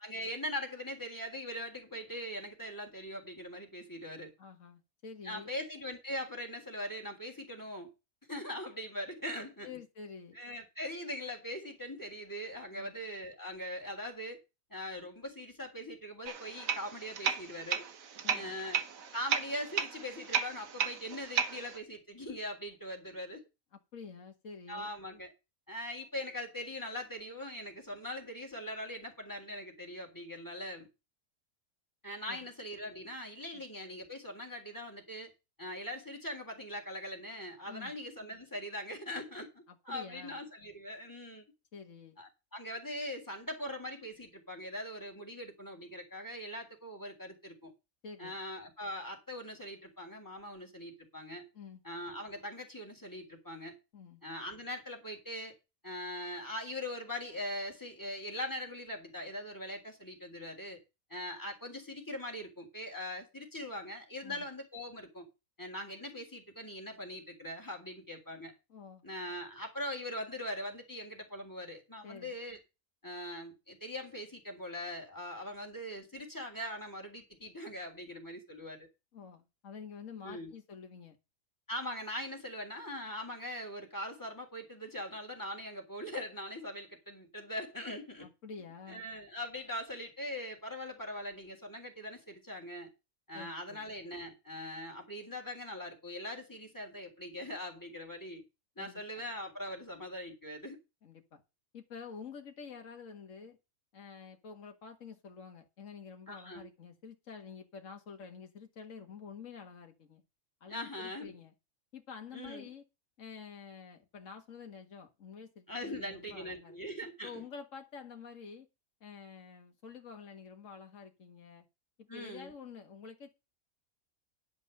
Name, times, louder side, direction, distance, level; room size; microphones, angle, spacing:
voice 1, 0.0-4.3 5.2-7.9 8.3-9.7 10.3-14.4 14.7-17.9 18.3-18.8 19.1-23.4 24.7-25.3 25.7-30.9 32.0-35.3 35.6-41.4 42.2-47.7 48.2-51.4 51.8-53.7 54.2-55.5 55.8-60.8 61.1-65.3 65.6-68.5 69.0-72.6 73.0-78.9 80.2-80.5 81.7-88.3 88.9-92.9 93.3-98.4 98.8-100.8 106.3-106.7 110.7-111.3 112.3-112.7 115.7-117.5 122.1-122.5, left 1 dB, 15° left, 3.6 m, -41 dB
voice 2, 4.4-5.5 9.6-10.4 12.8-12.9 18.2-18.5 23.7-24.9 32.3-32.5 33.5-33.6 37.7-37.9 39.7-40.4 41.7-42.2 48.0-48.4 51.5-51.8 53.9-54.2 64.2-64.5 68.7-69.1 72.0-72.4 79.1-81.2 88.2-89.1 93.3-93.9 98.8-99.0 101.0-101.4 101.7-103.6 103.9-110.2 110.6-111.5 111.9-112.8 113.2-116.8 117.2-118.7 119.0-121.7 122.0-123.3, left 5 dB, 65° left, 2.0 m, -49 dB
sound 1, 16.2-21.8, right 7 dB, 75° right, 1.5 m, -35 dB
11.0 x 5.7 x 6.5 m
omnidirectional pair, 1.5 m